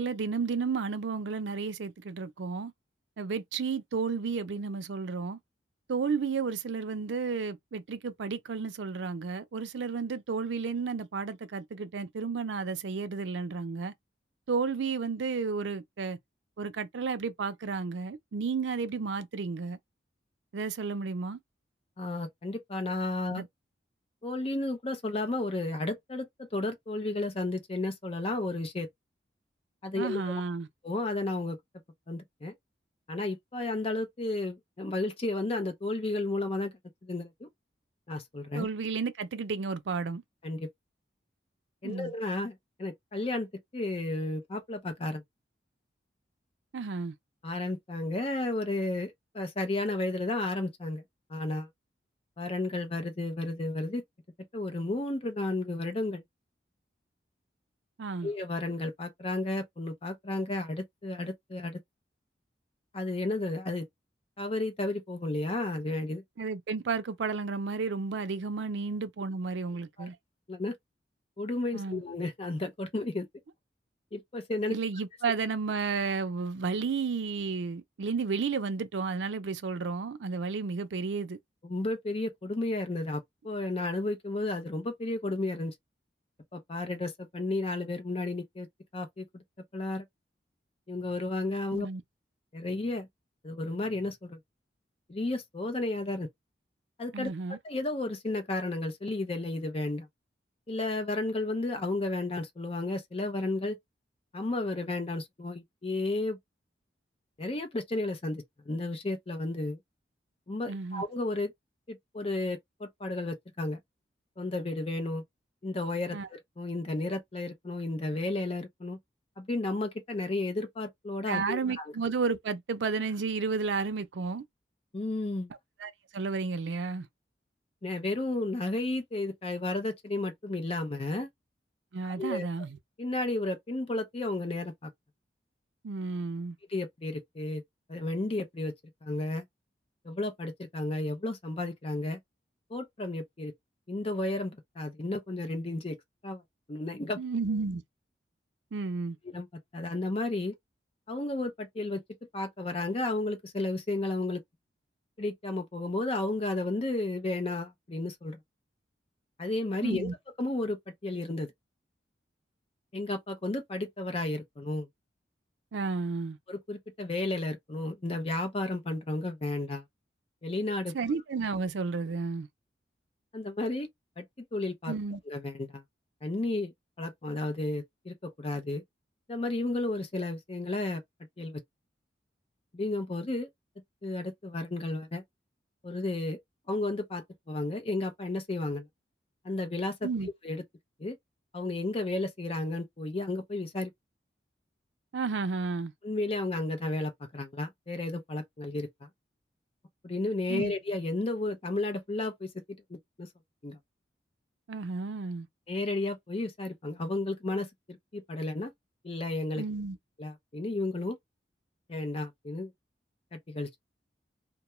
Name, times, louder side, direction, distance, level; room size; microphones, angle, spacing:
voice 1, 0.0-2.7 3.2-5.4 5.9-13.9 14.5-16.2 16.6-19.8 20.5-21.4 23.3-23.5 30.0-30.7 38.5-40.2 41.8-42.1 46.7-47.1 58.0-58.3 66.4-70.2 71.7-72.0 74.7-81.4 91.7-92.0 97.1-97.6 110.7-111.0 116.1-116.3 121.3-124.4 125.8-127.1 131.9-132.8 135.8-136.6 147.2-147.8 148.7-149.2 159.8-160.1 165.7-166.4 170.9-172.5 174.9-175.2 190.0-190.3 195.1-195.9 200.5-200.7 204.7-205.5 209.6-210.0, right 4 dB, 80° right, 0.5 m, -32 dB
voice 2, 22.0-23.4 24.2-28.9 29.8-30.4 30.8-31.6 32.1-32.5 33.1-36.7 37.0-37.5 38.1-38.6 40.4-40.7 41.8-43.5 43.7-45.2 47.4-51.0 51.3-51.7 52.4-54.0 54.5-56.2 58.2-61.8 62.9-63.9 64.4-66.2 70.0-70.1 70.5-70.8 71.4-73.3 74.1-74.8 81.6-85.7 86.5-88.7 88.9-89.4 89.7-90.0 90.9-91.9 92.5-93.1 93.4-94.4 95.1-96.3 97.0-97.3 97.6-100.1 100.7-103.8 104.3-106.4 107.4-109.8 110.5-111.5 111.9-113.8 114.4-115.2 115.6-119.0 119.4-121.8 124.9-125.5 127.8-131.3 132.1-132.5 133.0-134.9 136.7-137.6 137.9-138.7 139.0-139.4 140.0-142.2 142.7-143.5 143.9-146.0 146.2-146.4 146.7-147.2 149.3-149.5 149.7-150.5 151.1-152.0 152.3-154.4 155.2-158.4 159.4-160.1 160.4-161.5 162.9-164.9 166.5-169.8 170.4-170.9 173.3-173.9 174.2-174.3 174.5-174.9 175.3-175.8 176.2-176.7 177.0-178.8 179.3-181.0 181.4-181.6 182.7-183.5 184.0-185.2 185.8-186.4 186.7-188.9 189.4-190.1 190.4-190.6 191.0-191.2 191.5-193.9 196.0-199.1 200.0-202.5 202.9-203.3 203.6-203.8 205.7-208.7 209.0-209.6 210.2-211.2 211.9-212.7 213.3-213.7, left 2 dB, 35° left, 0.6 m, -33 dB
2.3 x 2.2 x 2.9 m
head